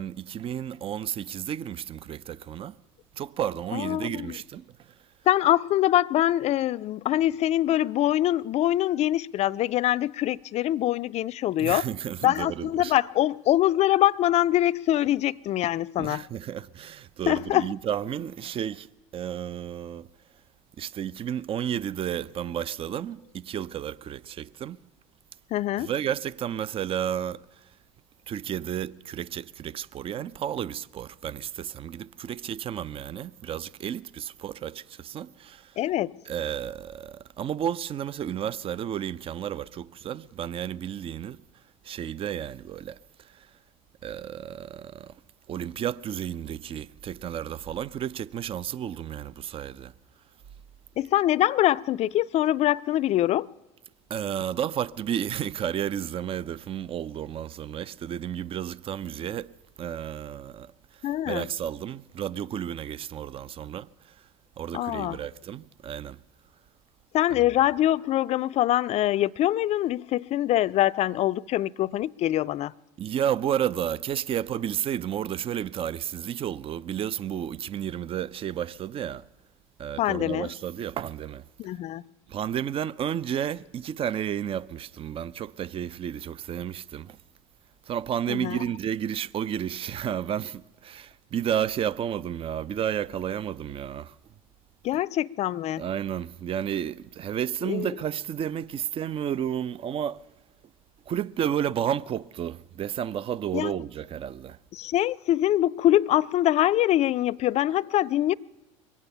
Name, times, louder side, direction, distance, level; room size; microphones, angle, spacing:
voice 1, 0.0-2.8 3.1-4.9 11.6-12.9 16.0-18.9 19.1-20.1 20.8-24.8 25.8-27.6 28.3-35.8 36.3-41.4 41.8-43.5 44.0-45.1 45.5-49.9 54.1-59.5 59.8-60.7 61.3-64.1 64.6-66.2 67.3-67.4 73.0-79.2 79.8-81.5 82.3-87.2 87.9-94.2 95.8-100.2 101.1-104.6, right 9 dB, 35° right, 0.5 m, -32 dB
voice 2, 3.7-4.4 5.3-11.8 12.2-16.2 17.3-17.7 25.5-25.9 35.8-36.2 51.0-53.5 61.0-61.5 64.7-65.2 67.1-72.7 80.0-80.5 81.6-82.0 88.3-88.6 94.8-95.8 97.7-97.9 103.5-103.7 104.7-108.3, left 13 dB, 40° left, 0.4 m, -24 dB
22.5 x 8.8 x 6.8 m
hypercardioid pair, 85°, 17 cm